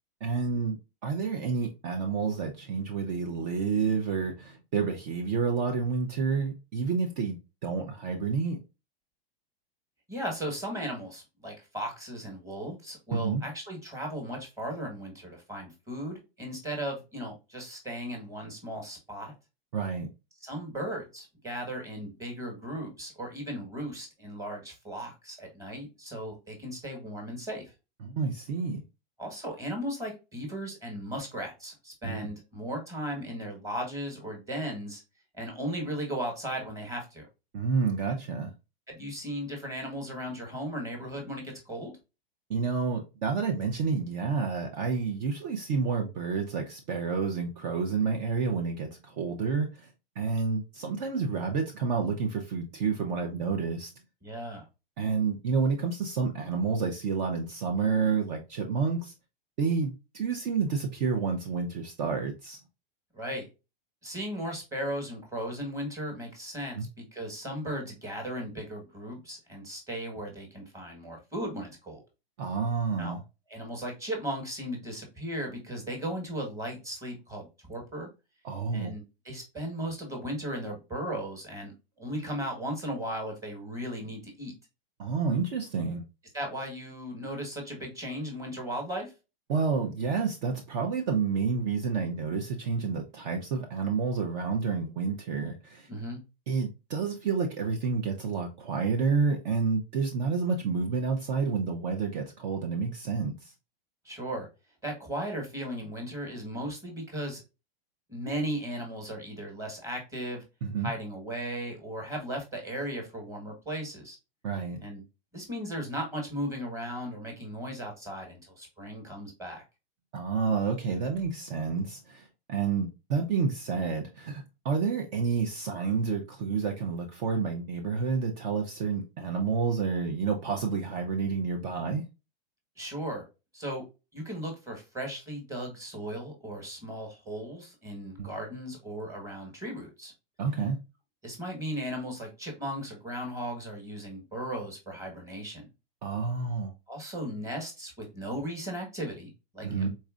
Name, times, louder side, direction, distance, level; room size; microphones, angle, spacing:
voice 1, 0.2-8.6 13.1-13.4 19.7-20.1 28.0-28.8 32.0-32.2 37.5-38.5 42.5-49.9 50.2-53.9 55.0-59.1 59.6-62.6 66.7-66.9 72.4-73.2 78.4-78.9 85.0-86.0 89.5-95.9 96.5-103.5 110.6-110.9 114.4-114.8 120.1-132.0 138.2-138.3 140.4-140.8 146.0-146.7 149.6-149.9, right 5 dB, 45° right, 0.7 m, -29 dB
voice 2, 10.1-19.3 20.4-27.7 29.2-35.0 35.3-37.3 38.9-41.9 54.2-54.6 63.1-63.5 64.0-72.0 73.0-73.1 73.5-78.1 78.7-81.7 82.0-84.5 86.3-89.1 95.9-96.2 104.0-104.5 104.8-107.4 108.1-110.4 110.8-114.2 114.8-115.0 115.3-119.6 132.8-133.2 133.5-133.8 134.1-140.1 141.2-145.7 146.9-149.9, equal, 10° right, 1.3 m, -36 dB
4.2 x 2.4 x 2.3 m
hypercardioid pair, 140°, 30 cm